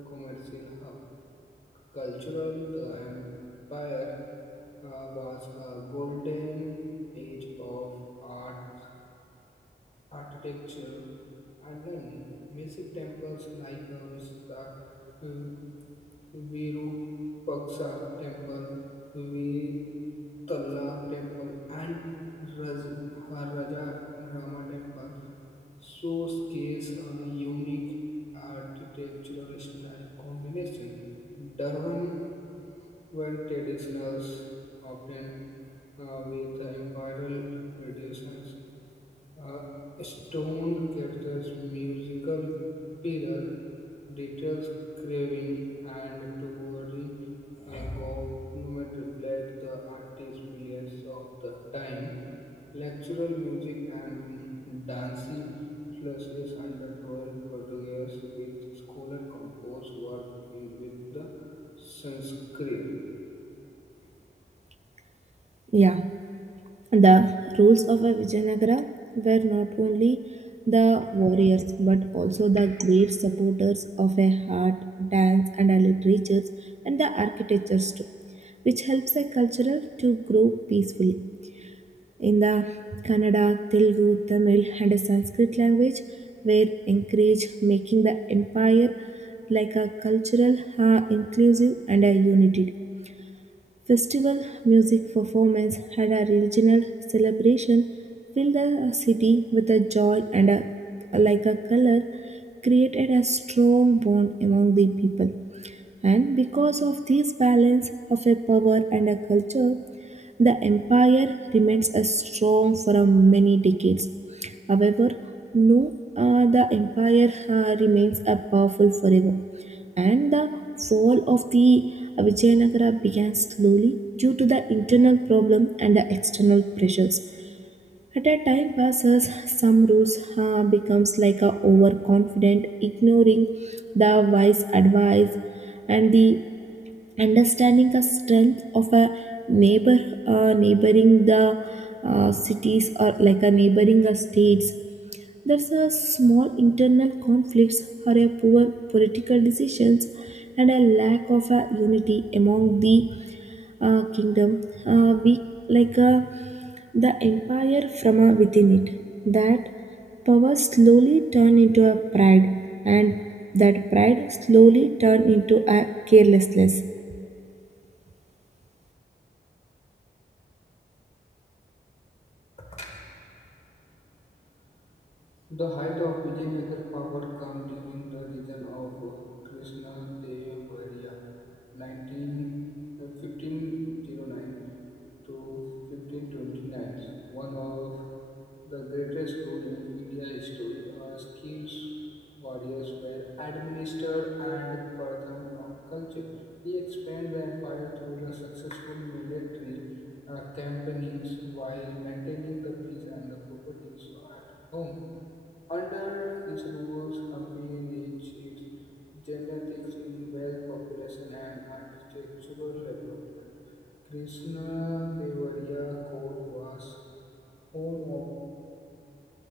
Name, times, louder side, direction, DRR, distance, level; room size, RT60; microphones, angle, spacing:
voice 1, 0.1-1.0 1.9-3.3 3.7-4.2 4.8-6.8 7.1-7.9 8.2-8.9 10.1-11.1 11.6-12.2 12.5-14.7 15.2-15.5 16.3-17.0 17.5-18.7 19.1-19.8 20.5-22.2 22.4-25.1 25.8-27.9 28.3-30.9 31.4-32.2 33.1-34.5 34.8-35.3 36.0-37.5 37.8-38.5 39.3-39.7 40.0-42.5 43.0-43.5 44.1-44.7 45.0-47.1 47.6-48.3 48.5-52.1 52.7-55.5 56.0-61.4 61.8-62.9 172.7-172.9 175.5-179.2 179.4-181.2 181.7-182.5 183.0-184.5 185.2-185.6 185.9-188.0 188.6-191.9 192.4-196.3 196.6-199.8 200.3-204.4 204.7-205.0 205.7-208.6 209.1-213.5 214.0-217.0 217.3-217.4 217.7-218.3, left 1 dB, 40° left, -2 dB, 5.0 m, -36 dB
voice 2, 65.7-66.3 66.9-70.3 70.7-76.4 76.8-78.0 78.7-81.3 82.2-82.8 83.0-86.0 86.4-89.0 89.5-92.7 93.9-97.9 98.4-100.7 101.1-102.1 102.6-105.7 106.0-109.8 110.4-115.2 115.5-119.5 120.0-127.2 128.1-135.4 135.9-136.5 137.2-144.7 145.5-153.4 153.8-156.4 156.9-159.0 159.3-159.6 160.3-163.2 163.5-166.9, right 4 dB, 35° right, 12 dB, 0.5 m, -20 dB
29.5 x 22.0 x 3.9 m, 2.7 s
wide cardioid pair, 70°, 19 cm